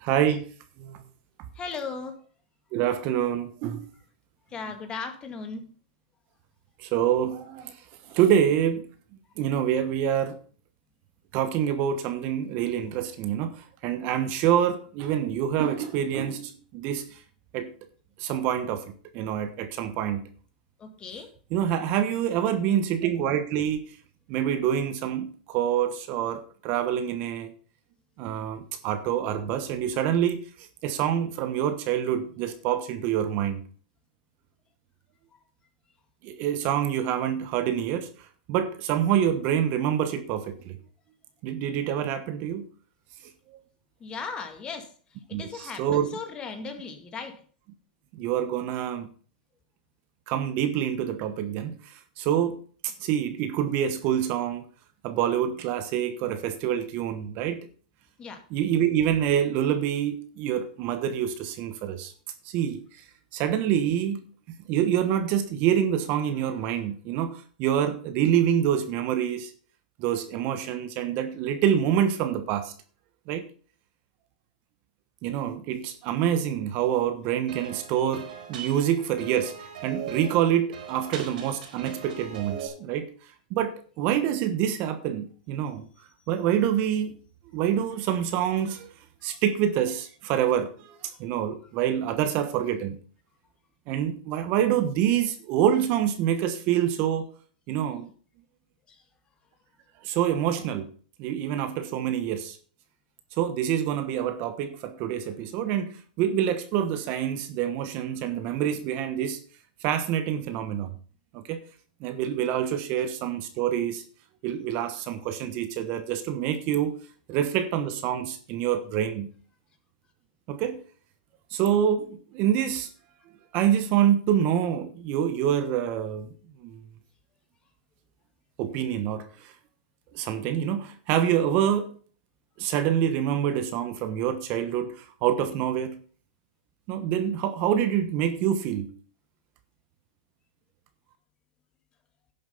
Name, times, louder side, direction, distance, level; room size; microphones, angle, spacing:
voice 1, 0.0-0.4 0.8-1.0 2.7-3.9 6.8-7.8 8.1-8.9 9.4-10.4 11.3-17.2 17.5-17.7 18.2-20.2 21.5-23.9 24.3-27.5 28.2-30.4 30.8-33.6 36.2-38.1 38.5-40.8 41.4-42.6 45.3-46.1 48.1-49.1 50.3-54.6 55.0-57.6 58.5-62.1 62.4-62.8 63.3-64.2 64.7-69.5 70.0-72.7 73.3-73.4 75.2-79.5 79.8-83.1 83.5-85.9 86.3-87.2 87.5-88.9 89.2-93.0 93.9-97.3 97.7-98.1 100.0-100.9 101.2-102.6 103.4-109.4 109.8-110.9 111.3-111.6 112.0-114.0 114.4-117.0 117.3-119.3 120.5-120.8 121.5-122.9 123.5-126.3 126.6-126.8 128.6-129.5 130.1-131.9 132.6-136.0 136.9-138.9, right 10 dB, 40° right, 1.2 m, -26 dB
voice 2, 1.6-2.2 4.5-5.7 20.8-21.3 44.0-44.9 45.3-47.4 58.2-58.4 78.0-78.1 89.3-89.4 98.9-99.0 113.0-113.1, left 5 dB, 20° left, 2.1 m, -37 dB
sound 1, 77.5-82.7, right 7 dB, 75° right, 4.5 m, -40 dB
11.0 x 7.3 x 5.7 m
hypercardioid pair, 140°, 5 cm